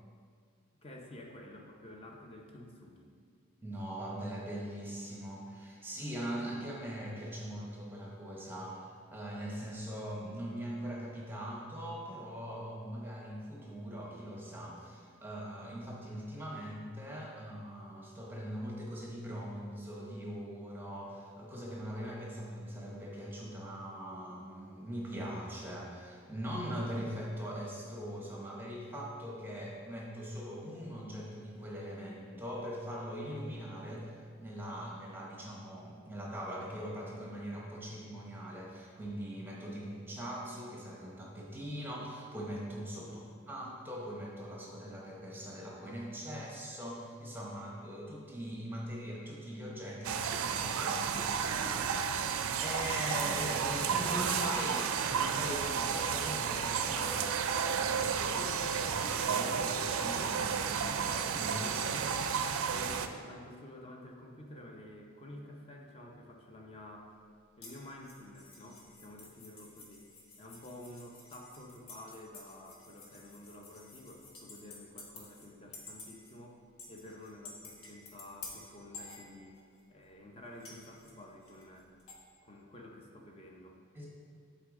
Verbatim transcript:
Che sì, è quello proprio l'arte del kintsugi. No, vabbè, bellissimo. Sì, an anche a me piace molto quella cosa, uhm, nel senso, non mi è ancora capitato, però magari in futuro, chi lo sa. Uhm, infatti ultimamente, uhm, sto prendendo molte cose di bronzo, di oro, uhm, cosa che non avrei mai pensato mi sarebbe piaciuta, ma mi piace. Non per effetto estruso, ma per il fatto che metto solo un oggetto di quell'elemento per farlo illuminare nella nella diciamo, nella tavola, perché io lo pratico in maniera un po' cerimoniale, quindi metto tipo un shiatsu, che sarebbe un tappetino, poi metto un sottomatto, poi metto la scodella per versare l'acqua in eccesso, insomma, uhm, tutti i materie tutti gli oggetti Quando sono davanti al computer me li con il caffè diciamo che faccio la mia il mio mindfulness, no, possiamo definirlo così. È un po' uno stacco totale da quello che è il mondo lavorativo e posso godermi qualcosa che mi piace tantissimo e berlo nella sua essenza profonda e quindi, ehm, entrare in contatto quasi con con quello che sto bevendo. Es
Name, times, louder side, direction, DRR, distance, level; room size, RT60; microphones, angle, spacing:
voice 1, 0.8-3.1 42.9-43.2 58.3-59.6 62.7-67.2 67.6-70.0 70.4-76.6 76.9-79.6 79.9-81.9 82.4-83.8, left 1 dB, 25° left, 1 dB, 0.7 m, -50 dB
voice 2, 3.6-43.2 43.5-52.3 52.6-57.3 57.5-58.5 58.9-62.1 83.9-84.1, equal, 10° right, -3 dB, 0.8 m, -41 dB
sound 1, 50.0-63.1, right 6 dB, 80° right, 0.4 m, -32 dB
sound 2, 67.6-75.5 75.7-76.4 76.8-79.8 80.6-82.2, left 3 dB, 80° left, 1.1 m, -52 dB
8.1 x 4.2 x 3.7 m, 2.1 s
head